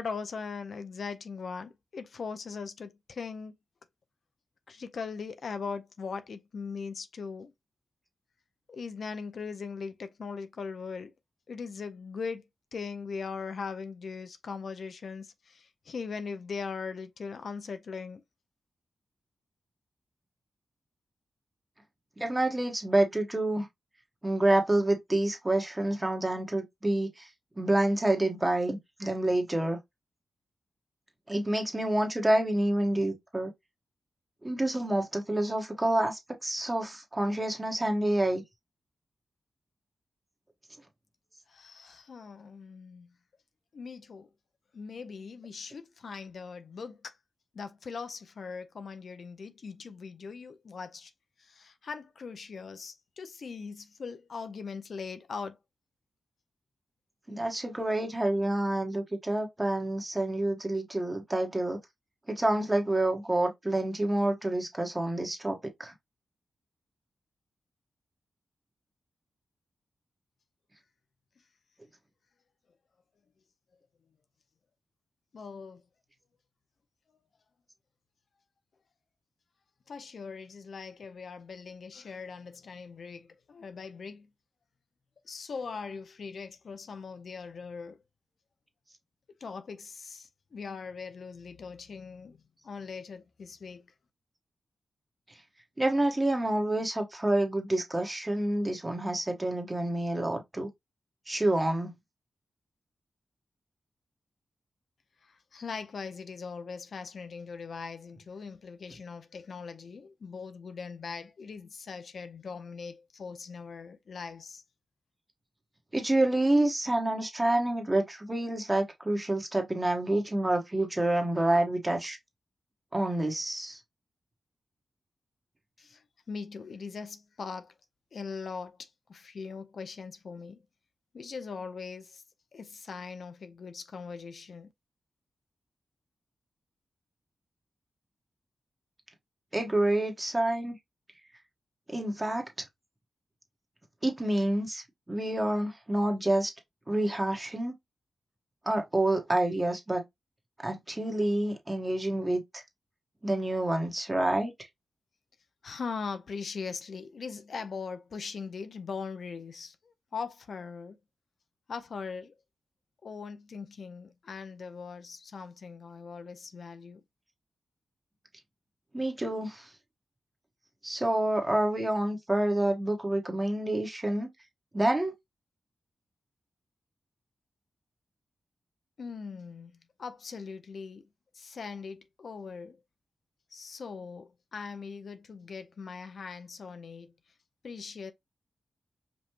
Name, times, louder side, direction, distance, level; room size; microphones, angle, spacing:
voice 1, 0.0-3.5 4.7-7.5 8.7-11.1 11.5-12.5 12.7-18.2 41.5-43.1 43.7-44.3 44.7-47.1 47.5-51.1 51.4-55.6 75.3-75.8 79.9-84.3 85.3-88.0 89.4-92.4 92.6-93.8 105.5-114.6 125.8-126.0 126.3-127.7 128.1-130.6 131.1-132.2 132.5-134.7 155.6-161.0 161.7-162.3 163.0-167.0 179.0-179.7 180.0-181.0 181.4-182.8 183.5-187.1 187.6-188.1, left 5 dB, 70° left, 0.5 m, -40 dB
voice 2, 22.2-23.7 24.2-27.3 27.6-29.8 31.3-33.5 34.4-38.4 57.3-61.8 62.3-65.9 95.8-100.7 101.3-101.9 115.9-122.2 122.9-123.8 139.5-140.7 141.9-142.4 144.0-146.5 146.9-147.7 148.6-150.0 150.6-152.6 153.2-154.5 168.9-169.7 170.8-174.3 174.7-175.1, right 1 dB, 20° right, 1.2 m, -28 dB
5.1 x 2.1 x 3.0 m
cardioid pair, 60°, 0 cm